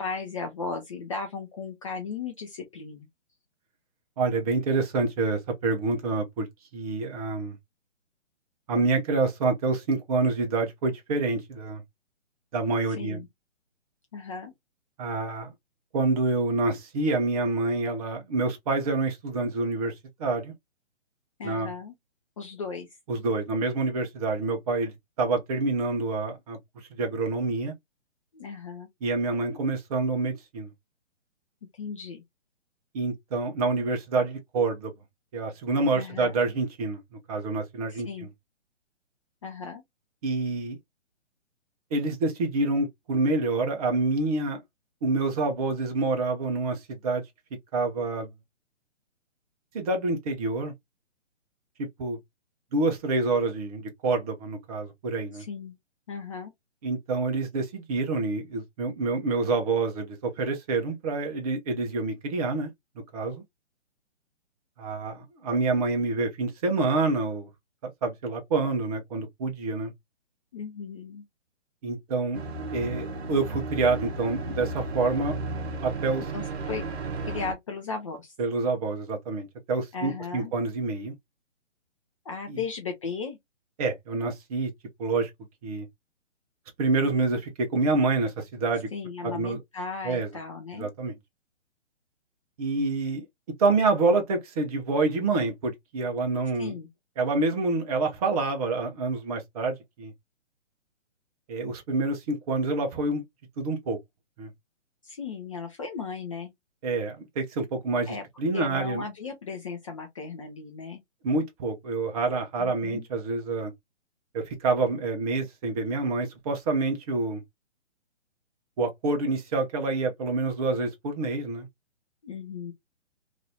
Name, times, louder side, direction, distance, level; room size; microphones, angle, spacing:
voice 1, 0.0-3.1 13.0-13.3 14.1-14.5 21.4-21.9 22.4-22.9 28.3-28.9 31.7-32.2 35.9-36.4 37.9-38.3 39.4-39.8 55.3-55.8 56.1-56.5 70.5-71.2 76.3-76.9 77.2-78.3 79.9-80.5 82.2-83.4 88.9-90.9 96.5-96.9 105.0-106.5 108.1-108.2 108.5-111.0 112.6-113.0 122.2-122.7, left 5 dB, 30° left, 0.5 m, -36 dB
voice 2, 4.2-6.5 6.7-7.6 8.7-11.8 12.5-13.2 15.0-15.5 15.9-19.9 20.2-20.5 21.4-21.7 23.1-24.9 25.2-26.6 26.9-27.7 29.0-30.7 32.9-34.9 35.3-37.0 37.3-38.1 40.2-40.8 41.9-44.6 45.0-47.2 47.7-48.3 49.7-50.7 52.0-52.2 52.7-55.5 56.8-62.7 63.1-63.4 64.8-67.5 67.8-69.9 71.8-72.4 72.7-75.4 75.8-76.2 78.4-81.1 82.5-82.6 83.8-84.7 85.0-85.3 85.6-85.9 86.8-88.9 89.2-89.6 90.0-90.3 90.8-91.1 92.6-93.2 93.6-96.8 97.2-100.1 101.5-103.2 103.6-104.0 104.4-104.5 106.8-109.0 111.2-113.7 114.3-117.4 118.8-121.7, right 3 dB, 30° right, 0.8 m, -27 dB
sound 1, 72.3-77.5, right 3 dB, 60° right, 1.0 m, -34 dB
3.0 x 2.6 x 2.7 m
figure-of-eight pair, 135°, 37 cm